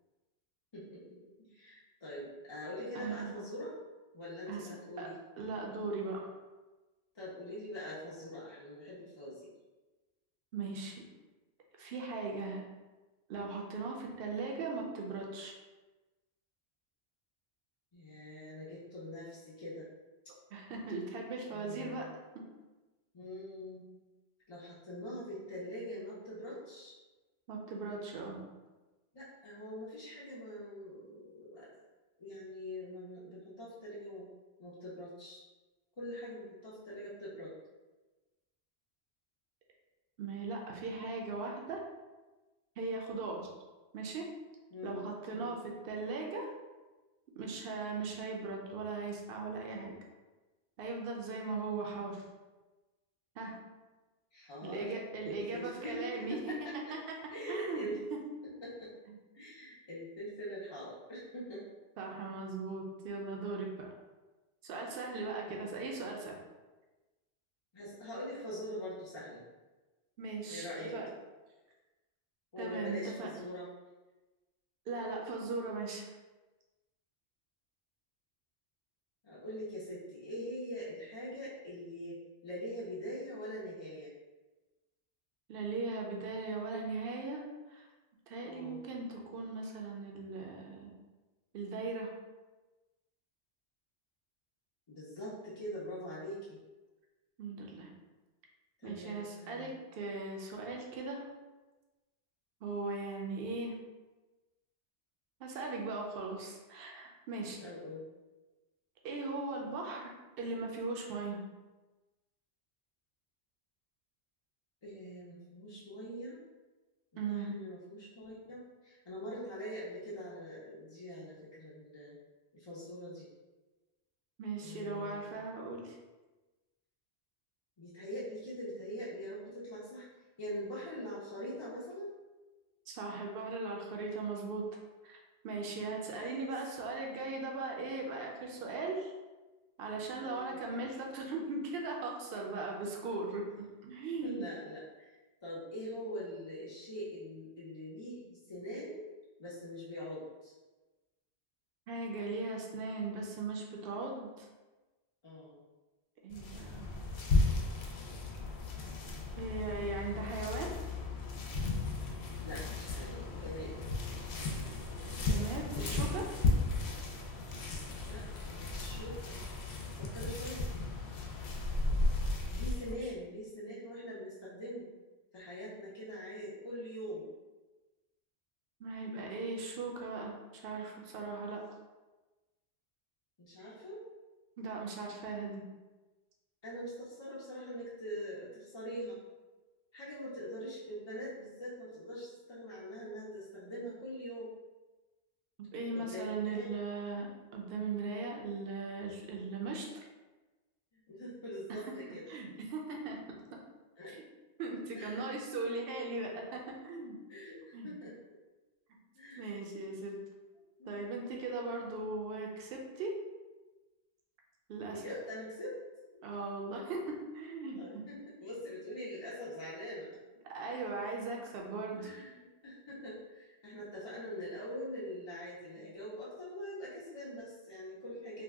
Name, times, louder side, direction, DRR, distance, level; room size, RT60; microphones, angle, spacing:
voice 1, 0.7-1.2 1.5-3.8 4.1-5.2 7.1-9.4 17.9-19.9 21.5-22.2 23.1-23.9 24.5-26.9 29.1-31.7 32.2-34.3 34.6-35.4 36.0-37.5 44.7-45.6 54.3-54.9 55.2-57.0 57.3-58.0 58.4-58.9 59.3-61.7 65.5-65.6 67.7-69.4 70.5-70.9 72.5-73.7 79.2-84.1 88.4-88.8 94.9-96.6 98.8-99.7 107.6-108.1 114.8-116.4 117.1-122.2 122.5-123.3 124.6-125.4 127.8-132.2 136.1-136.5 140.2-140.6 142.9-143.2 144.2-149.0 149.4-150.6 155.2-155.6 162.4-163.8 168.1-169.3 169.9-170.7 172.5-174.9 175.3-177.3 183.4-184.1 186.6-189.2 189.9-194.6 195.8-196.7 200.9-202.3 204.0-204.2 204.9-205.8 207.3-208.2 209.1-209.5 210.8-211.1 214.9-215.8 216.1-216.2 217.7-220.2 221.9-228.4, equal, 40° left, -8 dB, 0.4 m, -43 dB
voice 2, 2.9-3.4 4.5-4.6 5.0-5.1 5.4-6.3 10.5-10.9 11.8-12.6 13.3-15.5 20.5-22.0 27.5-28.4 40.2-41.8 42.8-43.5 43.9-44.3 44.8-46.5 47.4-49.9 50.8-52.2 53.4-53.6 54.6-56.6 57.2-57.9 62.0-63.9 64.6-66.4 70.2-70.7 70.9-71.1 72.6-73.3 74.9-76.1 85.5-87.9 88.3-90.9 91.5-92.1 97.4-97.9 98.8-101.2 102.6-103.8 105.4-107.6 109.0-110.1 110.4-111.4 117.2-117.5 124.4-125.9 132.9-134.6 135.0-139.1 139.8-144.4 151.9-154.5 156.2-156.9 159.4-160.8 165.3-166.3 178.8-181.6 184.6-185.6 195.7-200.0 202.3-203.2 203.5-203.6 204.6-207.2 207.7-207.9 208.9-209.0 209.4-210.2 210.9-213.2 214.7-215.0 216.2-217.8 220.5-222.1, right 3 dB, 65° right, 0 dB, 0.7 m, -39 dB
sound 1, 156.3-173.0, left 2 dB, 75° left, 0.8 m, -35 dB
2.7 x 2.2 x 3.4 m, 1.2 s
omnidirectional pair, 1.1 m